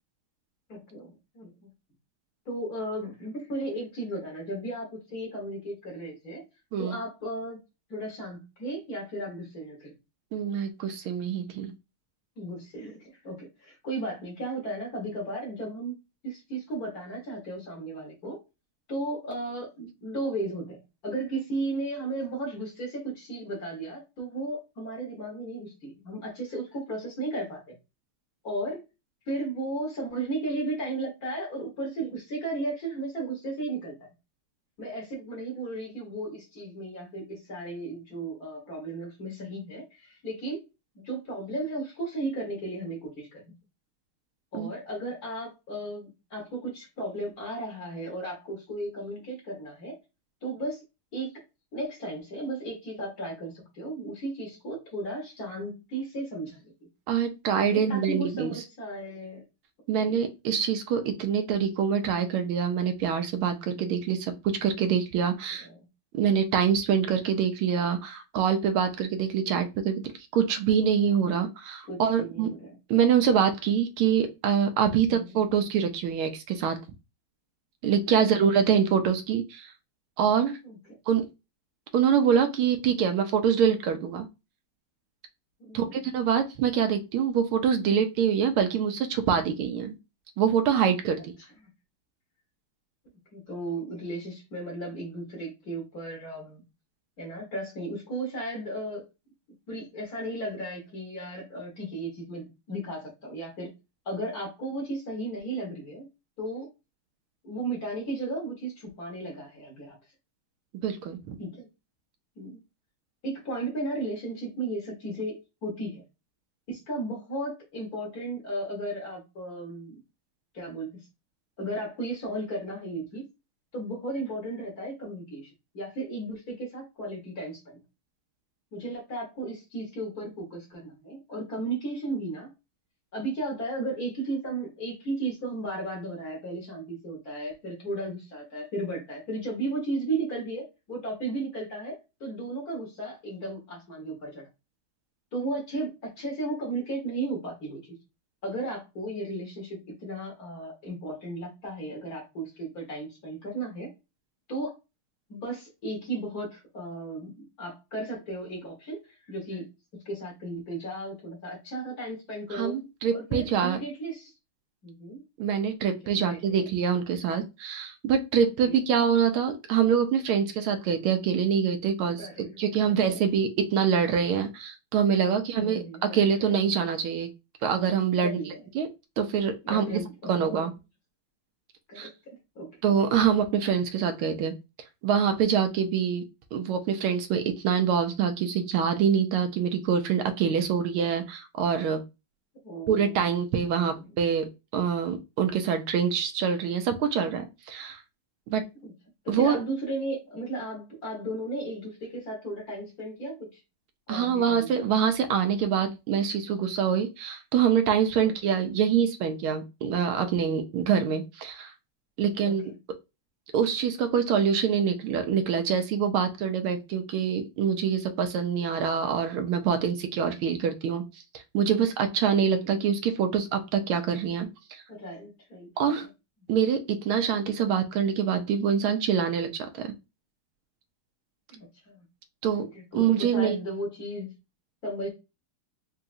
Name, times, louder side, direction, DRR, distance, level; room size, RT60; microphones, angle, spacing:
voice 1, 0.7-1.7 2.5-6.5 6.8-7.6 7.9-10.0 12.4-15.9 16.2-18.4 18.9-27.7 28.4-28.8 29.3-34.0 34.8-40.6 41.0-43.4 44.5-50.0 50.4-50.8 51.1-51.3 51.7-56.7 57.7-59.4 60.1-60.2 63.5-63.9 65.6-65.8 71.9-72.8 75.1-75.3 78.1-78.8 80.6-80.8 85.6-86.1 93.3-96.6 97.2-99.1 99.7-103.7 104.1-106.1 106.4-106.7 107.4-110.0 111.4-111.7 112.4-112.6 113.2-116.0 116.7-120.0 120.5-120.9 121.6-123.2 123.7-127.8 128.7-132.5 133.1-144.5 145.3-148.0 148.4-153.9 154.5-154.7 155.3-159.0 159.3-159.7 160.1-162.8 163.1-164.3 164.8-165.2 166.2-166.7 168.6-168.8 172.2-172.6 173.0-173.3 175.3-176.5 178.2-178.6 179.6-180.7 181.9-182.7 192.6-193.3 194.0-194.1 198.8-198.9 199.2-203.6 204.1-204.7 208.2-208.5 209.9-210.0 212.4-212.5 222.6-222.8 224.9-225.7 231.5-232.1 232.6-234.3 234.8-235.1, right 2 dB, 45° left, -1 dB, 1.8 m, -35 dB
voice 2, 10.3-11.7 44.5-44.7 57.1-58.5 59.9-65.7 66.1-72.5 72.9-76.8 77.8-79.7 80.2-80.6 81.1-81.3 81.9-84.3 85.7-89.9 90.4-91.3 110.8-111.3 162.5-163.8 165.4-172.3 172.6-177.3 177.6-178.4 178.7-178.9 179.2-179.9 180.3-180.7 182.0-182.1 182.8-184.5 185.0-186.2 186.5-192.0 192.9-198.0 198.5-198.6 199.3-199.6 204.1-211.7 212.2-212.7 213.5-221.0 221.5-224.8 225.8-226.1 226.5-229.9 232.4-232.7 232.9-233.6, right 7 dB, 80° right, 7 dB, 1.5 m, -25 dB
4.7 x 2.8 x 2.5 m, 0.25 s
omnidirectional pair, 2.4 m